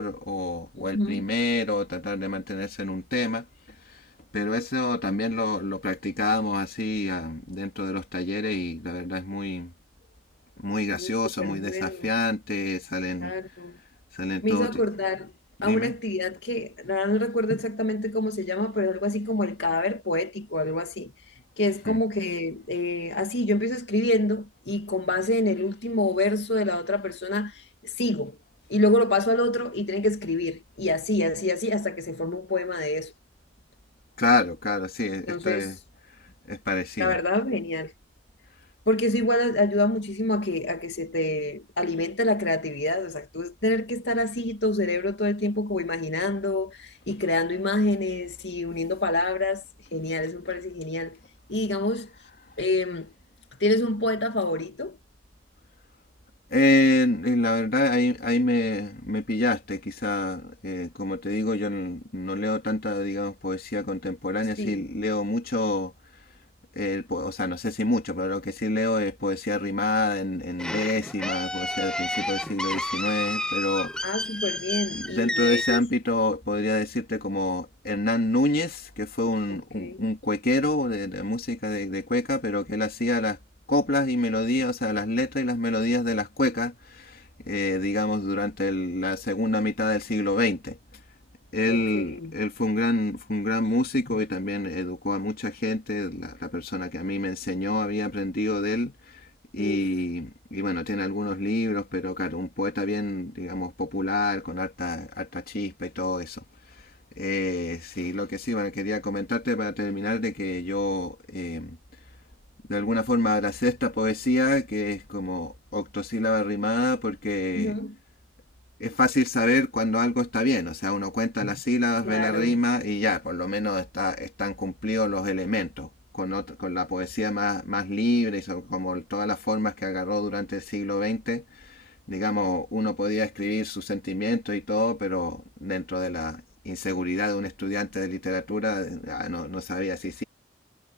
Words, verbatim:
o, o el uh-huh. primero, tratar de mantenerse en un tema. Pero eso también lo, lo practicábamos así a, dentro de los talleres y la verdad es muy, muy gracioso, muy desafiante, salen, claro. salen Me hizo todo. acordar a Dime. una actividad que ahora no recuerdo exactamente cómo se llama, pero algo así como el cadáver poético, algo así, que es como que eh, así yo empiezo escribiendo y con base en el último verso de la otra persona sigo y luego lo paso al otro y tiene que escribir y así, así, así hasta que se forma un poema de eso. Claro, claro, sí, esto es, Entonces, es la parecido. verdad, genial. Porque eso igual a- ayuda muchísimo a que, a que se te alimente la creatividad. O sea, tú tener que estar así, tu cerebro todo el tiempo como imaginando y creando imágenes y uniendo palabras. Genial, eso me parece genial. Y digamos, em, ¿tienes un poeta favorito? Eh, y la verdad, ahí, ahí me, me pillaste, quizá, eh, como te digo, yo n- no leo tanta, digamos, poesía contemporánea, sí Sí. leo mucho, eh, po- o sea, no sé si mucho, pero lo que sí leo es poesía rimada en, en décima, poesía del principio del siglo diecinueve, pero Ah, súper bien. ¿Y dentro de ese lees? ámbito podría decirte como Hernán Núñez, que fue un, Ok. un, un cuequero de, de música de, de cueca, pero que él hacía las coplas y melodías, o sea, las letras y las melodías de las cuecas, eh, digamos, durante el- la segunda mitad del siglo veinte. Él, Ok. él fue un gran, fue un gran músico y también educó a mucha gente. La, la persona que a mí me enseñó había aprendido de él Uf. y, y bueno, tiene algunos libros, pero claro, un poeta bien, digamos, popular, con harta, harta chispa y todo eso. Eh, sí, lo que sí, bueno, quería comentarte para terminar de que yo eh, de alguna forma abracé esta poesía que es como octosílaba rimada porque Ujú. es fácil saber cuando algo está bien, o sea, uno cuenta las sílabas, ve la Claro. rima y ya, por lo menos está, están cumplidos los elementos. Con, ot- con la poesía más, más libre y so- como todas las formas que agarró durante el siglo veinte, digamos, uno podía escribir sus sentimientos y todo, pero dentro de la inseguridad de un estudiante de literatura, ah, no, no sabía si sí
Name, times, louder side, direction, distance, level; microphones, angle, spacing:
voice 1, 0.0-3.4 4.3-9.7 10.6-13.3 14.1-14.8 15.6-15.9 21.8-22.0 34.2-35.7 36.5-37.2 56.5-65.9 66.7-73.9 74.9-83.4 83.7-90.8 91.5-98.9 99.5-106.4 107.2-111.8 112.7-117.8 118.8-131.4 132.1-140.2, left 2 dB, 60° left, 3.3 m, -27 dB
voice 2, 0.8-1.2 10.9-11.1 11.4-12.1 13.2-13.8 14.4-15.3 15.6-21.1 21.6-28.4 28.7-33.1 35.3-35.7 37.0-37.9 38.9-49.6 49.9-51.2 51.5-52.1 52.6-53.1 53.6-55.0 64.6-64.8 74.0-75.8 79.5-80.1 91.7-92.3 99.6-99.8 117.5-117.9 121.4-121.5 122.0-122.6, left 2 dB, 80° left, 2.4 m, -26 dB
sound 1, 70.6-75.8, left 1 dB, 5° left, 0.9 m, -30 dB
head